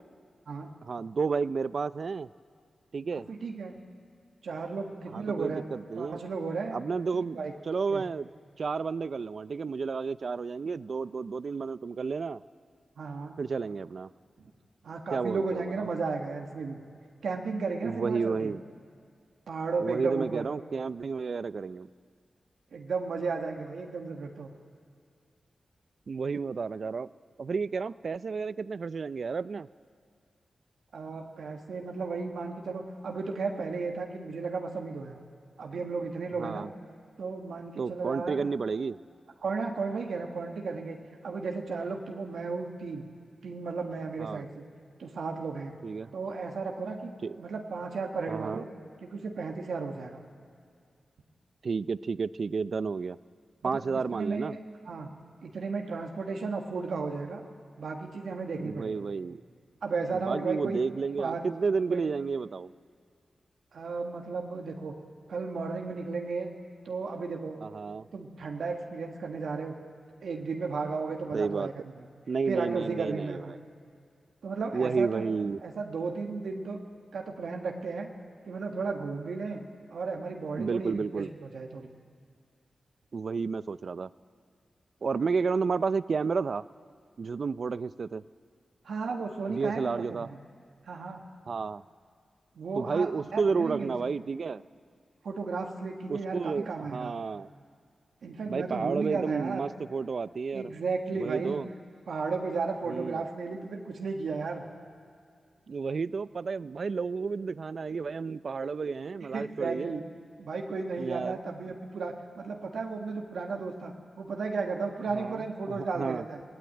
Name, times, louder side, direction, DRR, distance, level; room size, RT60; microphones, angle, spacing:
voice 1, 0.8-2.3 2.9-3.3 5.1-6.2 6.7-7.4 7.7-8.3 8.6-12.4 13.4-14.1 15.1-15.9 17.8-18.6 19.8-21.9 26.1-27.1 27.4-29.7 36.4-36.7 37.8-39.0 44.2-44.4 45.8-46.1 47.2-47.4 48.3-48.6 51.6-53.2 53.6-54.5 58.6-59.4 60.1-62.7 67.6-68.1 71.3-71.7 72.3-73.5 74.7-75.6 80.5-81.3 83.1-84.1 85.0-86.6 87.2-88.2 89.5-90.3 91.5-91.8 92.7-94.6 96.1-97.5 98.4-100.7 101.1-101.7 102.9-103.2 105.7-109.9 111.0-111.4 115.1-115.4 115.7-116.2, right 5 dB, 65° right, 16 dB, 0.5 m, -31 dB
voice 2, 3.1-3.8 4.4-5.6 6.0-6.8 7.1-7.5 7.9-8.0 13.0-13.4 14.4-14.5 14.8-16.8 17.2-18.5 19.5-20.4 22.7-24.5 30.9-35.2 35.6-36.7 37.2-38.5 39.4-41.0 41.2-43.1 43.4-44.6 45.0-45.7 46.1-48.7 49.0-50.2 53.6-54.6 54.9-55.1 55.4-57.4 57.8-59.1 59.8-60.8 61.2-61.4 61.9-62.0 63.7-64.9 65.3-66.5 66.9-67.6 68.1-69.8 70.2-72.1 72.5-73.6 74.4-75.3 75.6-76.8 77.1-78.1 78.5-79.6 79.9-81.9 88.8-90.4 90.9-91.3 92.6-93.9 95.2-97.1 98.2-99.7 100.5-101.6 102.1-104.6 109.2-110.0 110.4-116.4, right 4 dB, 85° right, 2 dB, 1.7 m, -34 dB
22.5 x 17.5 x 8.9 m, 2.2 s
cardioid pair, 60°, 0 cm